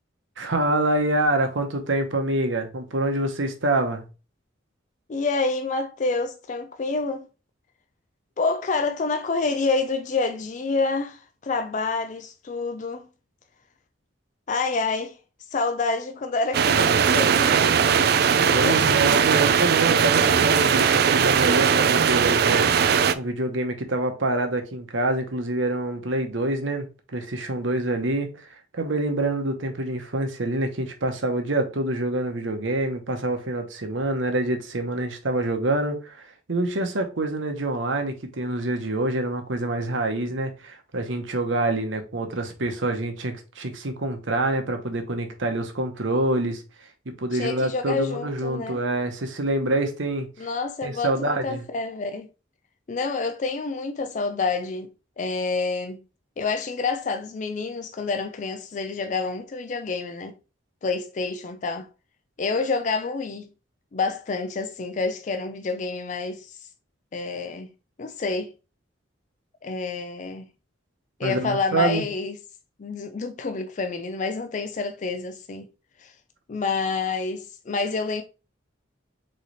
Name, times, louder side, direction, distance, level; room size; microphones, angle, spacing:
voice 1, 0.4-4.1 18.5-22.7 23.1-28.3 28.7-46.6 47.1-50.3 50.8-51.6 71.2-72.1, right 2 dB, 75° right, 0.9 m, -26 dB
voice 2, 5.1-7.3 8.4-13.1 14.5-15.2 15.5-17.6 18.5-19.2 47.3-48.8 50.4-52.3 52.9-54.9 55.2-56.0 56.4-60.3 60.8-61.9 62.4-63.5 63.9-66.7 67.1-67.7 68.0-68.5 69.6-70.5 71.2-72.4 72.8-75.7 76.0-76.1 76.5-78.2, left 4 dB, 40° left, 0.4 m, -28 dB
sound 1, 16.5-23.1, right 7 dB, 55° right, 0.3 m, -19 dB
4.0 x 3.2 x 3.9 m
head